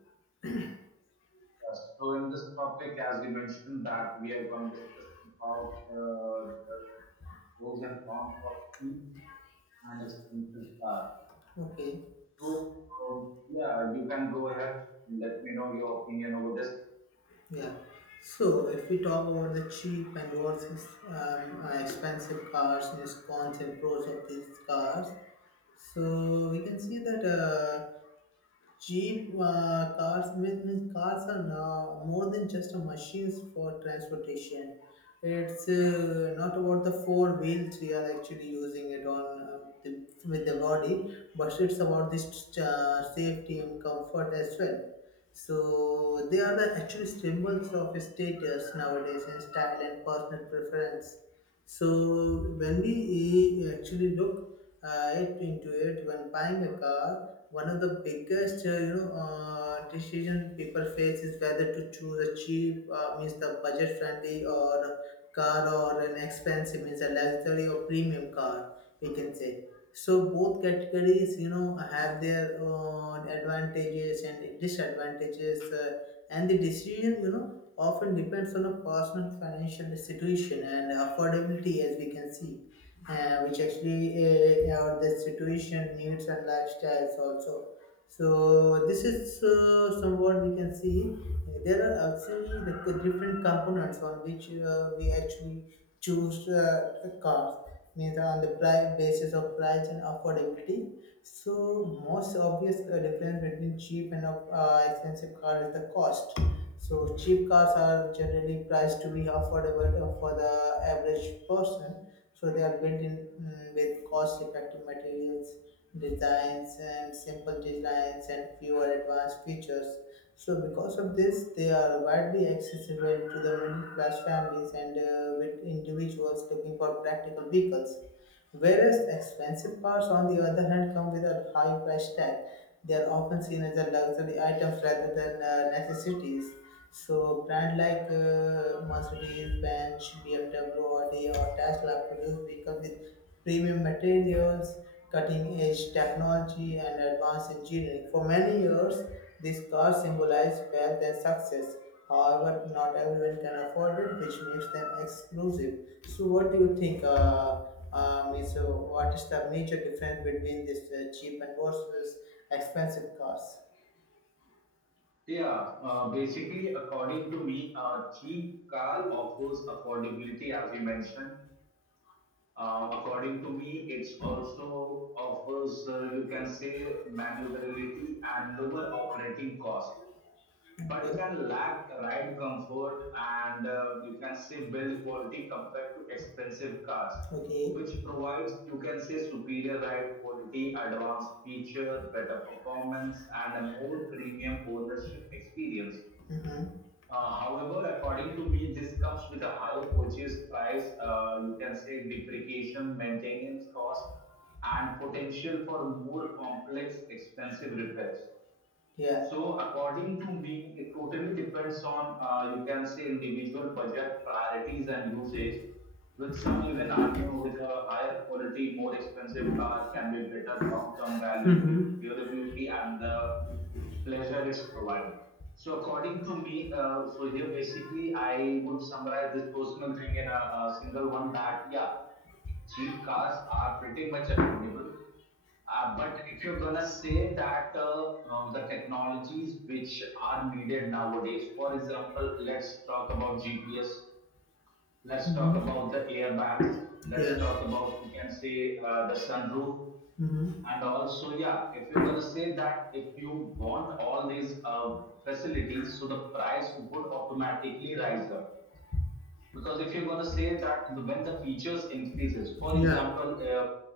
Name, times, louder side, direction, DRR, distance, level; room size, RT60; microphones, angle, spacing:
voice 1, 1.6-4.8 5.4-6.8 7.6-8.5 8.8-9.0 9.8-11.0 12.4-12.6 12.9-14.7 15.1-16.7 165.3-171.3 172.6-179.9 180.8-187.1 187.7-195.1 195.6-195.9 197.1-204.0 204.6-206.9 207.4-208.1 209.3-215.5 216.2-223.3 224.0-225.1 225.6-231.9 232.7-234.9 235.6-244.0 245.0-246.6 247.0-249.7 250.6-255.0 255.2-258.4 259.5-263.6, equal, 45° right, -5 dB, 1.3 m, -35 dB
voice 2, 11.6-12.0 17.5-17.7 18.4-20.8 21.0-24.4 24.7-25.1 26.0-27.8 28.8-34.7 35.2-41.0 41.3-42.2 42.5-44.8 45.5-51.0 51.8-54.3 54.8-57.2 57.5-61.7 62.0-64.9 65.3-68.6 69.0-69.5 70.1-75.9 76.3-77.4 77.8-82.5 83.1-87.6 88.2-91.2 91.5-95.6 96.0-97.5 98.0-100.8 101.5-105.2 105.4-106.5 106.9-111.9 112.4-115.4 115.9-119.9 120.5-122.6 122.9-127.9 128.5-132.4 132.8-136.5 137.1-142.9 143.5-144.7 145.1-148.9 149.4-151.7 152.1-155.1 155.3-155.7 156.2-157.6 157.9-162.0 162.5-162.9 163.2-163.4 168.9-169.2 174.2-174.4 178.8-179.2 180.8-181.2 187.3-187.7 196.3-196.7 209.0-209.2 215.3-215.5 216.4-217.2 219.4-219.7 220.6-220.8 221.1-221.9 223.8-223.9 227.8-227.9 232.7-233.0 234.4-234.6 243.7-243.8 245.3-245.7 246.6-246.7 247.2-247.6 250.2-250.5 251.9-252.1 255.8-255.9 262.7-263.1, left 2 dB, 60° left, 5 dB, 0.4 m, -30 dB
3.2 x 2.8 x 3.2 m, 0.80 s
head